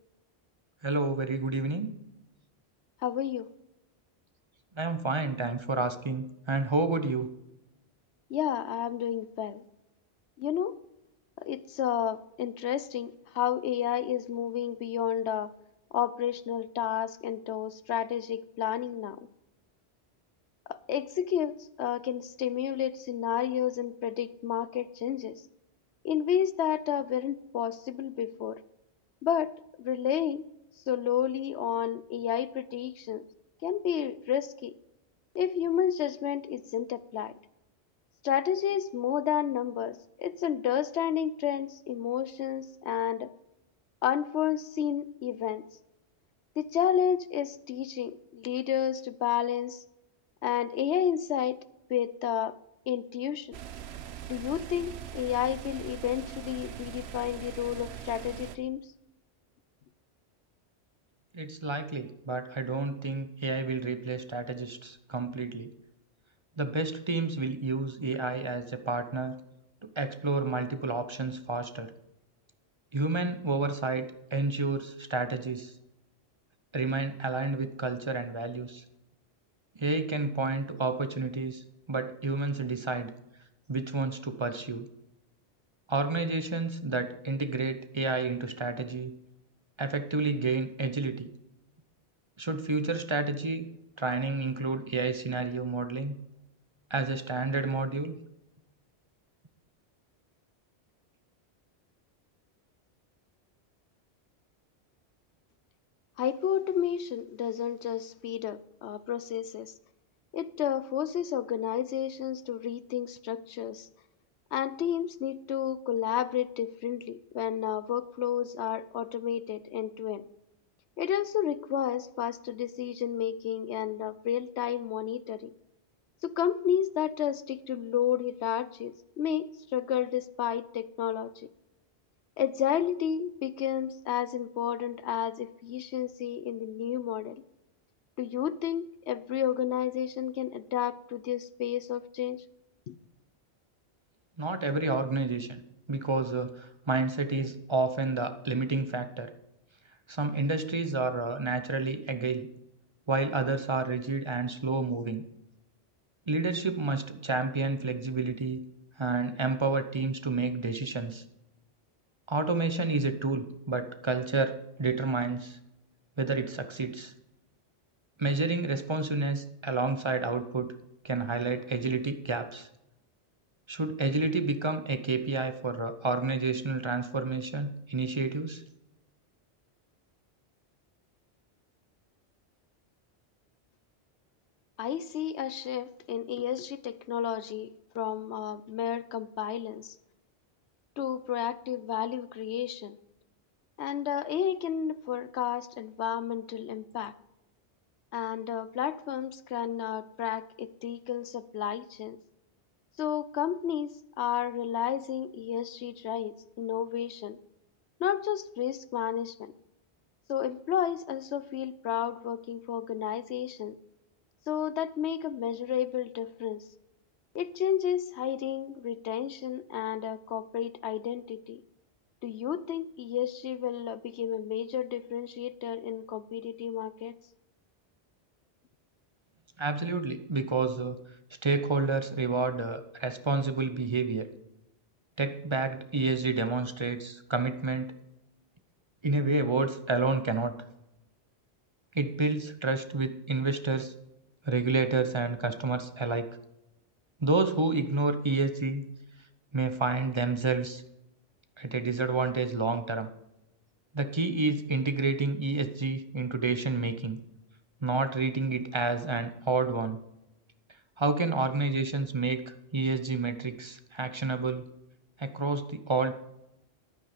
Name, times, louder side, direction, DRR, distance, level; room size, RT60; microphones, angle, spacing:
voice 1, 0.8-1.9 4.8-7.3 61.3-65.7 66.6-69.4 69.8-71.9 72.9-75.7 76.7-78.8 79.8-81.6 81.9-83.1 83.7-84.9 85.9-89.1 89.8-91.3 92.4-93.7 94.0-96.2 96.9-98.1 144.4-145.6 145.9-149.3 150.1-152.5 153.1-155.2 156.3-158.6 159.0-161.2 162.3-165.6 166.2-167.1 168.2-170.7 171.0-172.7 173.7-178.6 229.6-231.0 231.4-234.3 235.2-237.9 239.0-240.5 241.9-243.9 244.4-246.3 247.2-248.8 249.5-250.8 251.6-253.1 253.9-257.2 257.8-260.0 261.0-264.7 265.2-266.1, right 3 dB, 30° right, 9 dB, 0.7 m, -30 dB
voice 2, 3.0-3.5 8.3-9.6 10.4-10.7 11.4-15.5 15.9-19.2 20.7-25.4 26.0-28.6 29.2-29.5 29.8-30.4 30.9-33.2 33.6-34.7 35.3-37.3 38.2-43.3 44.0-45.7 46.6-49.8 50.4-51.6 51.9-52.5 52.9-53.5 54.3-58.8 106.2-109.7 110.3-113.9 114.5-120.2 121.0-125.5 126.2-129.5 129.7-131.3 132.4-137.4 138.2-142.4 142.9-143.0 184.8-187.7 187.9-189.9 191.0-192.9 193.8-197.1 198.1-202.2 203.0-203.9 204.2-207.4 208.0-209.5 210.3-213.7 214.5-216.6 217.3-221.6 222.2-227.1, left 10 dB, 80° left, 16 dB, 0.9 m, -31 dB
sound 1, 53.5-58.6, right 10 dB, 75° right, 0.9 m, -42 dB
10.5 x 9.4 x 5.0 m, 0.86 s
omnidirectional pair, 1.1 m